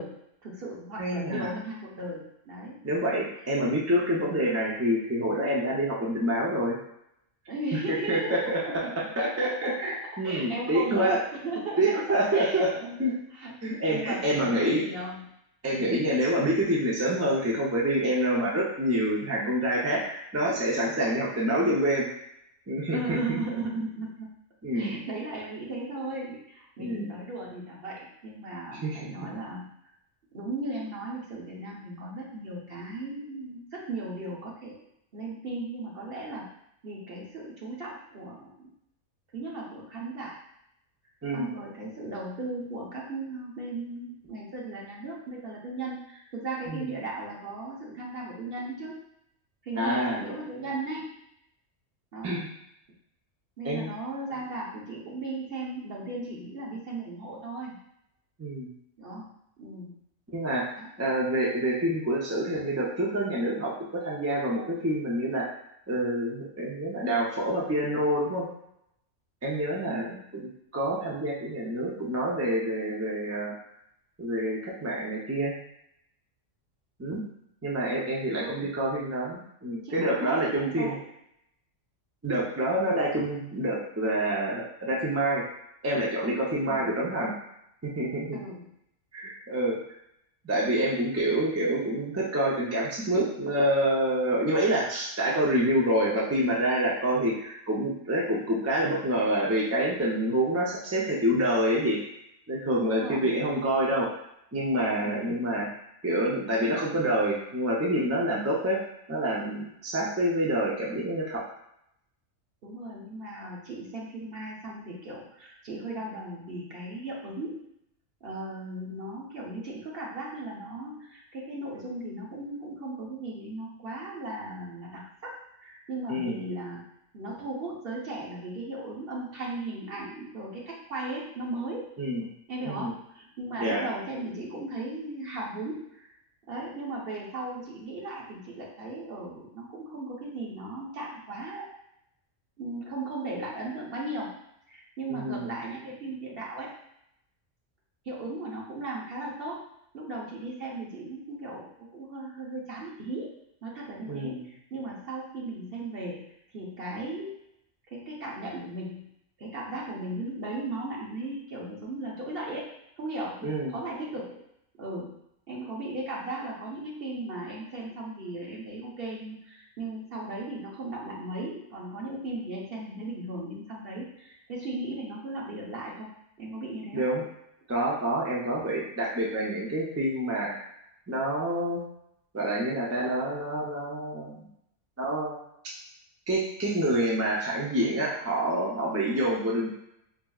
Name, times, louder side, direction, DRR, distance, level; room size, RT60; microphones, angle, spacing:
voice 1, 0.0-2.8 7.5-10.0 10.2-11.9 12.3-13.0 13.3-15.3 15.7-16.1 22.9-24.3 24.7-29.7 30.3-34.7 35.1-36.5 36.8-38.7 39.3-40.4 41.3-49.0 49.6-51.2 52.1-52.4 53.6-57.7 59.0-59.3 59.6-59.9 60.8-60.9 69.9-70.2 78.4-78.8 79.8-81.0 86.6-87.0 88.3-88.7 102.8-103.4 105.0-105.5 112.6-117.6 118.2-126.8 127.1-131.9 132.5-136.1 136.5-141.7 142.6-144.3 144.7-146.7 148.0-149.6 149.9-153.3 153.6-156.3 156.5-157.4 157.9-159.1 159.4-162.6 163.0-163.4 163.7-164.4 164.8-165.1 165.5-176.1 176.4-177.1, right 2 dB, 50° right, -4 dB, 1.0 m, -37 dB
voice 2, 1.0-1.5 2.8-6.8 7.9-11.2 11.8-12.7 13.0-13.1 13.6-14.8 15.6-22.1 22.7-23.4 24.6-25.0 26.8-27.1 28.8-29.3 41.2-41.5 46.7-46.8 49.8-50.2 52.2-52.5 53.6-53.9 58.4-58.7 60.3-60.7 61.0-65.5 65.9-68.5 69.4-70.1 70.7-73.5 74.2-75.5 77.0-77.2 77.6-80.9 82.2-85.4 85.8-87.3 87.8-88.4 89.1-89.8 90.4-102.0 102.5-104.1 104.5-105.7 106.0-108.8 109.1-111.4 126.1-126.4 132.0-132.3 132.6-132.9 133.6-133.8 145.1-145.5 154.1-154.4 163.4-163.7 176.9-177.2 177.7-180.5 181.1-181.8 182.3-184.5 185.0-185.4 186.3-189.7, right 1 dB, 25° right, -4 dB, 0.3 m, -27 dB
4.6 x 2.7 x 2.3 m, 0.76 s
omnidirectional pair, 1.4 m